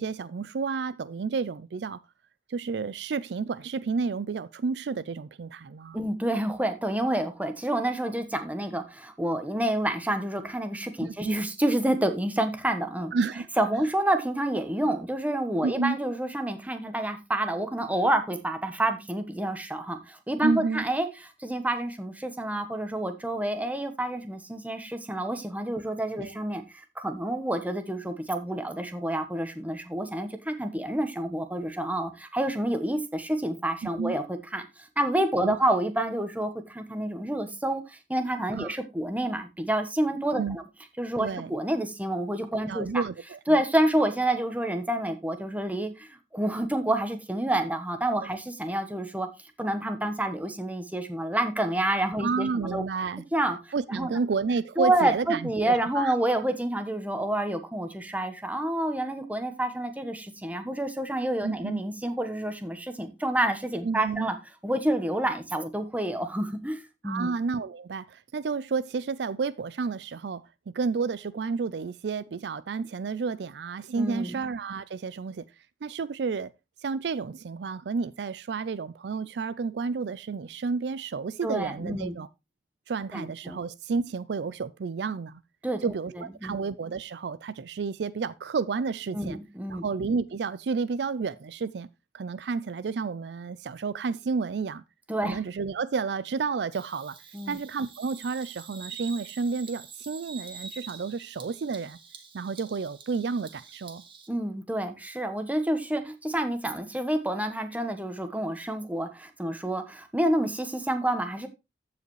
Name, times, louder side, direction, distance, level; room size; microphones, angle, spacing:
voice 1, 0.0-2.0 2.5-6.0 11.0-11.4 13.1-13.5 15.6-16.0 20.4-20.9 26.2-26.3 33.8-34.2 35.4-35.6 38.5-38.8 40.4-40.6 41.2-41.5 42.5-43.4 52.2-53.2 53.7-56.1 61.4-61.8 63.8-64.3 67.0-75.4 75.8-76.5 76.8-82.3 82.9-85.4 85.8-89.4 89.7-91.9 92.1-94.8 95.2-97.2 97.5-102.0 102.3-104.0, right 5 dB, 70° right, 0.4 m, -31 dB
voice 2, 5.9-13.1 13.6-21.1 21.4-26.6 27.0-34.6 35.0-40.4 41.0-43.0 43.5-49.3 49.6-52.8 53.3-54.2 54.8-64.3 64.6-67.3 74.0-74.4 81.4-82.2 83.1-83.6 85.6-86.6 89.1-89.8 95.1-95.4 97.3-97.6 104.3-111.5, right 1 dB, 10° right, 1.1 m, -28 dB
Bird vocalization bird call bird song, 96.7-104.3, right 6 dB, 30° right, 1.3 m, -46 dB
14.5 x 4.9 x 3.1 m
head